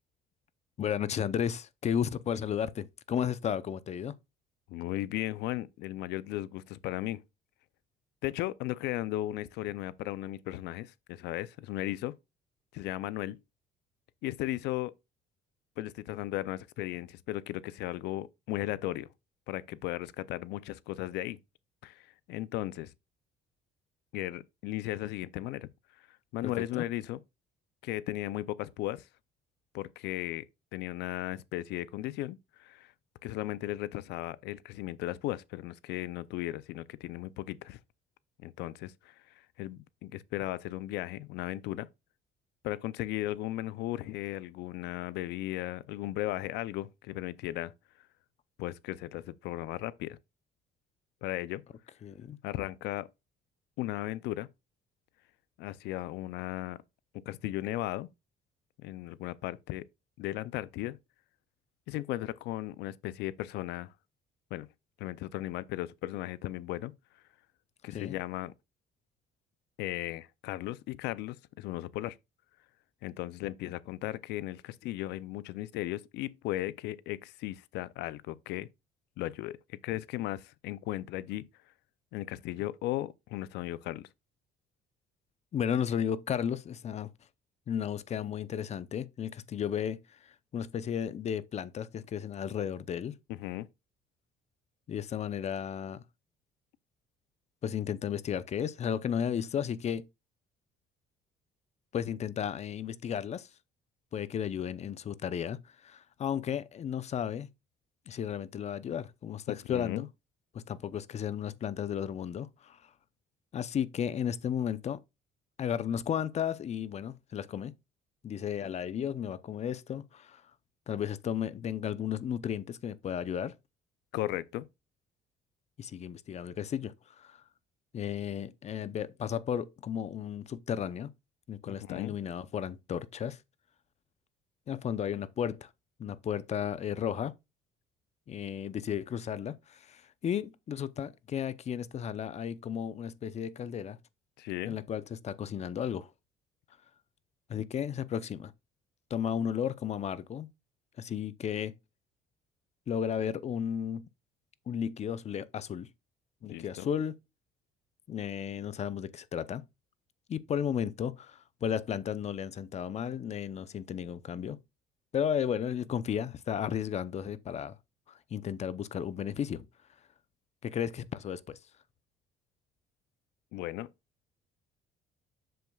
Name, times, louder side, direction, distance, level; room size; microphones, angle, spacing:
voice 1, 0.8-4.1 26.4-26.8 52.0-52.4 67.9-68.1 85.5-87.1 87.7-93.2 94.9-96.0 97.6-100.1 101.9-103.5 104.1-107.5 108.1-110.0 110.7-112.8 113.5-115.0 115.6-117.7 118.2-120.4 120.9-123.5 125.8-127.4 127.9-131.1 131.5-133.4 134.7-135.7 136.0-137.3 138.3-144.0 144.7-146.1 147.5-148.5 149.1-150.5 151.0-151.7 152.9-154.0 154.7-155.9 156.4-157.1 158.1-159.6 160.3-164.6 165.1-167.8 168.1-169.7 170.6-171.6, left 8 dB, 40° left, 0.6 m, -34 dB
voice 2, 4.7-7.2 8.2-12.2 12.7-13.4 14.2-14.9 15.8-19.1 19.5-21.4 21.8-22.9 24.1-25.7 26.0-27.2 27.8-29.1 29.7-30.5 30.7-32.9 33.2-37.8 38.4-41.9 42.6-47.7 48.6-50.2 51.2-51.6 52.4-53.1 53.8-54.5 55.6-56.8 57.1-58.1 58.8-59.9 60.2-61.0 61.9-63.9 64.5-64.7 65.0-67.2 67.8-68.5 69.8-72.2 73.0-78.7 79.2-81.5 82.1-84.1 93.3-93.7 109.5-110.1 124.1-124.7 131.7-132.1 144.4-144.8 156.4-156.9 173.5-173.9, left 15 dB, 85° left, 0.5 m, -36 dB
7.7 x 6.8 x 2.3 m
cardioid pair, 110°, 17 cm